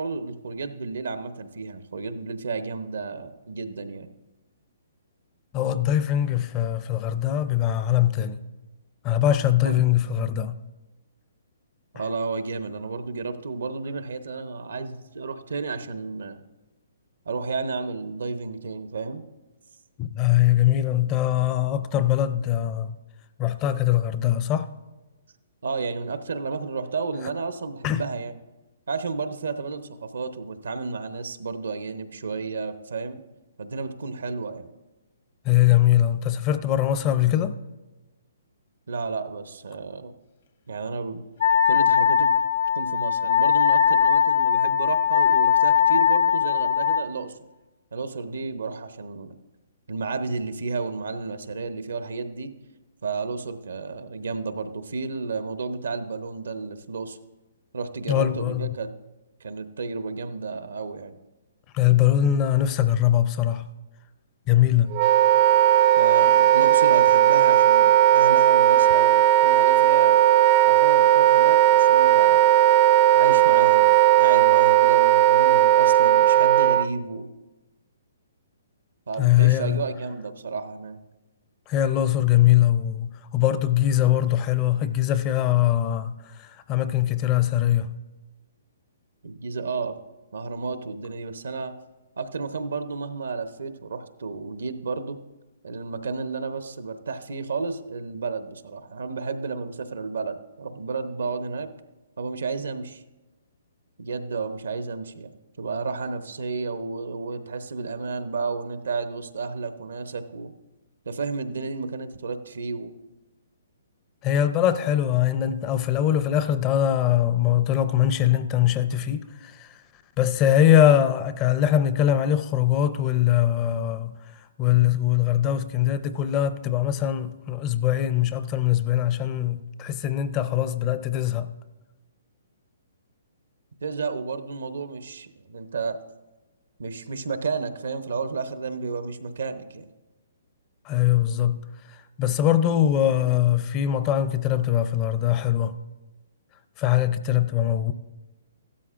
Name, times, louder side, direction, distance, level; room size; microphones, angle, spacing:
voice 1, 0.0-4.1 9.6-9.8 11.9-16.4 17.3-19.2 25.6-28.4 28.9-33.2 33.6-34.7 38.9-40.1 40.7-41.2 41.7-42.3 42.7-47.4 47.9-49.3 49.9-52.5 53.0-57.2 57.7-58.9 59.4-61.2 66.0-70.2 70.6-72.5 73.1-77.3 79.1-81.0 89.2-90.0 90.3-91.7 92.2-95.2 95.6-101.7 102.2-103.0 104.0-110.5 111.1-112.9 133.8-136.0 136.8-139.9, right 4 dB, 80° right, 0.8 m, -32 dB
voice 2, 5.5-8.4 9.0-10.6 20.0-23.0 23.4-24.7 27.8-28.0 35.4-37.6 58.1-58.8 61.7-63.6 64.5-65.0 79.2-79.9 81.7-87.9 114.2-119.8 120.2-124.1 124.6-131.5 140.9-145.7 146.8-147.9, left 11 dB, 30° left, 0.5 m, -22 dB
Wind instrument woodwind instrument, 41.4-47.0, left 8 dB, 65° left, 1.1 m, -20 dB
Wind instrument woodwind instrument 2, 64.9-76.9, right 13 dB, 40° right, 0.5 m, -17 dB
15.0 x 12.5 x 2.5 m
hypercardioid pair, 140°, 0 cm